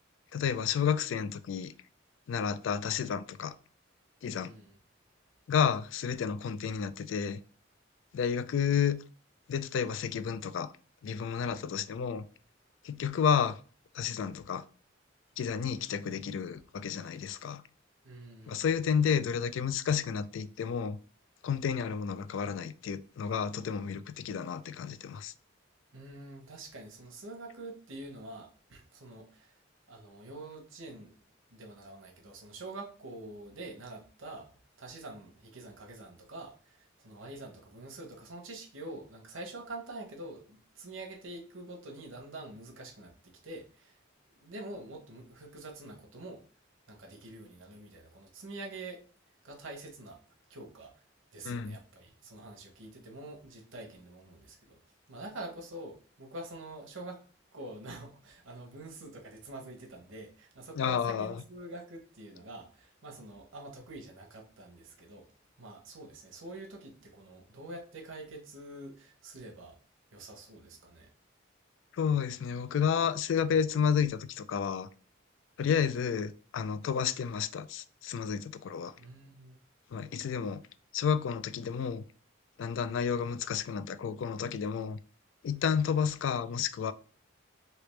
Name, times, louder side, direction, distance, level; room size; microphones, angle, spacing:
voice 1, 0.3-1.7 2.3-3.6 4.2-4.5 5.5-7.4 8.1-9.0 9.5-10.7 11.0-12.3 12.8-13.6 13.9-14.6 15.4-17.6 18.5-21.0 21.4-25.3 51.4-51.8 60.8-61.4 71.9-74.9 75.6-78.9 79.9-80.6 80.9-82.0 82.6-85.0 85.4-86.9, left 7 dB, 70° left, 0.3 m, -31 dB
voice 2, 4.3-4.8 18.0-18.6 25.9-29.6 29.9-31.1 31.5-44.0 44.3-46.4 46.9-49.0 49.4-50.2 50.5-51.0 51.3-54.8 55.1-57.2 57.5-65.2 65.6-69.7 70.1-71.1 79.0-79.6, right 2 dB, 75° right, 0.9 m, -46 dB
3.3 x 2.9 x 3.1 m
head